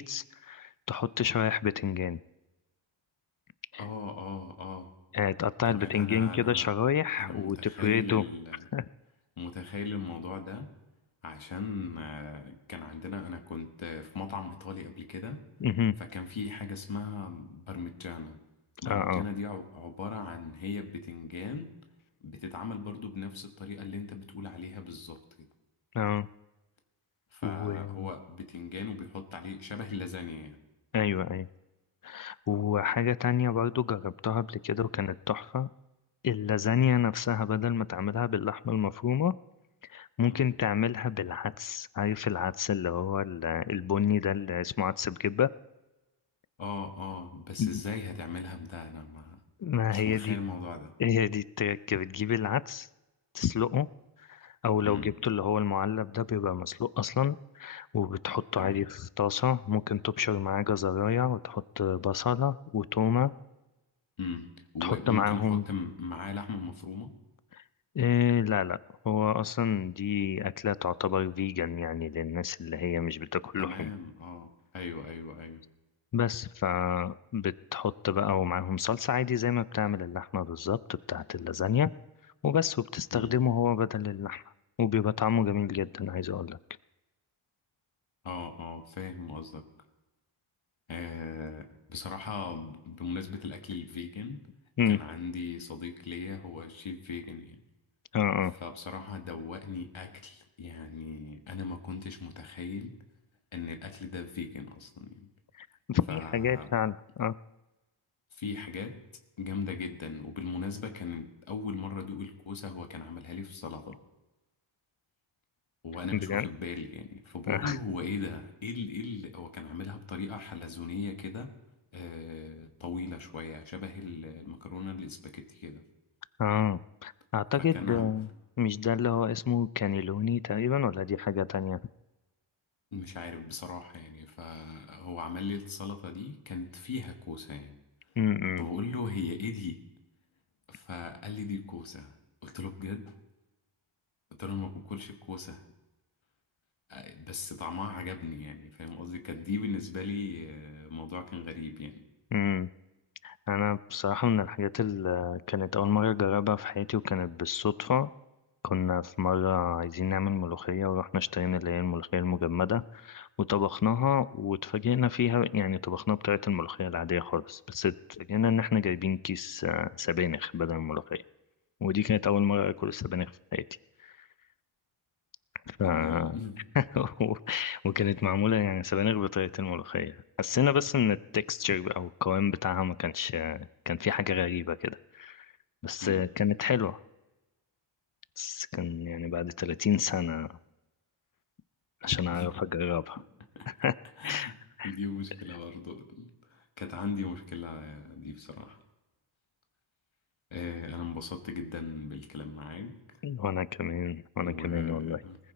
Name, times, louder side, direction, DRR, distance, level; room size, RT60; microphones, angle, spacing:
voice 1, 0.0-2.2 3.7-3.8 5.1-8.2 8.7-8.8 15.6-16.0 18.8-19.2 25.9-26.3 27.4-28.1 30.9-31.5 32.0-35.7 36.2-39.3 39.9-45.5 47.6-47.8 49.6-50.4 51.0-52.9 53.3-53.9 54.3-63.3 64.8-65.6 67.5-67.6 67.9-68.8 69.0-73.9 76.1-81.9 82.4-84.4 84.8-86.6 94.8-95.0 98.1-98.5 105.6-107.3 116.1-116.5 117.5-117.8 126.4-128.3 128.6-131.8 138.2-138.7 152.3-152.7 153.2-158.1 158.6-171.2 171.8-173.6 174.0-174.1 175.7-176.4 176.8-185.5 185.8-187.0 188.4-190.5 192.0-193.2 193.7-193.9 194.2-194.5 194.8-194.9 203.2-205.2, left 9 dB, 45° left, 20 dB, 0.5 m, -29 dB
voice 2, 3.8-4.9 5.7-6.7 7.2-8.7 9.4-10.7 11.2-15.4 16.0-18.4 18.8-21.7 22.2-25.5 27.3-30.6 40.3-40.5 46.6-49.4 49.9-50.9 54.8-55.1 58.6-58.8 64.2-64.5 64.7-67.1 73.6-75.6 83.1-83.4 88.2-89.6 90.9-94.4 94.9-97.6 98.6-103.0 103.5-105.3 106.1-106.7 108.3-109.0 109.4-114.0 115.8-121.6 121.9-125.8 127.6-128.1 132.9-137.8 138.6-139.8 140.7-142.2 142.4-143.1 144.3-145.6 146.9-152.0 175.8-176.6 186.0-186.3 192.0-192.5 193.5-193.7 194.2-194.6 194.8-198.8 200.5-203.2 204.4-205.4, left 5 dB, 65° left, 6 dB, 1.5 m, -38 dB
19.5 x 14.5 x 4.1 m, 1.0 s
wide cardioid pair, 90°, 50 cm